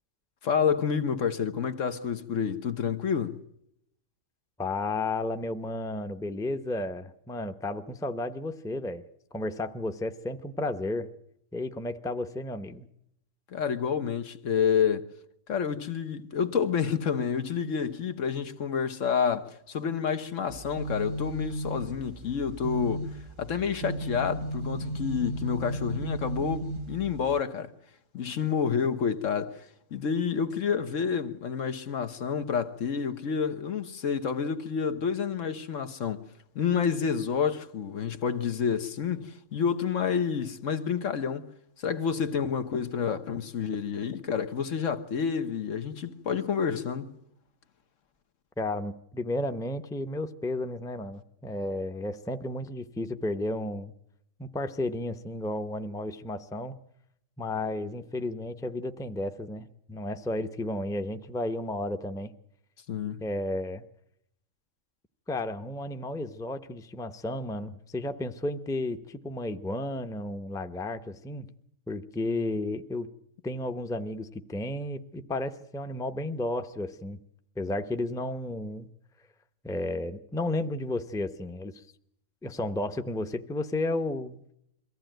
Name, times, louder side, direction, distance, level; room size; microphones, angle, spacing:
voice 1, 0.4-3.4 13.5-15.0 15.5-23.1 23.4-27.7 28.1-29.6 29.9-36.2 36.5-41.5 41.8-47.1 62.9-63.2, left 7 dB, 85° left, 1.5 m, -29 dB
voice 2, 4.6-9.0 9.3-11.1 11.5-12.9 48.6-53.9 54.4-56.7 57.4-62.3 63.2-63.8 65.3-71.5 71.9-73.1 73.4-77.2 77.6-78.9 79.6-81.8 82.4-84.6, left 2 dB, 5° left, 0.6 m, -33 dB
sound 1, 20.5-27.4, right 1 dB, 85° right, 2.1 m, -35 dB
23.0 x 15.0 x 9.1 m
omnidirectional pair, 1.3 m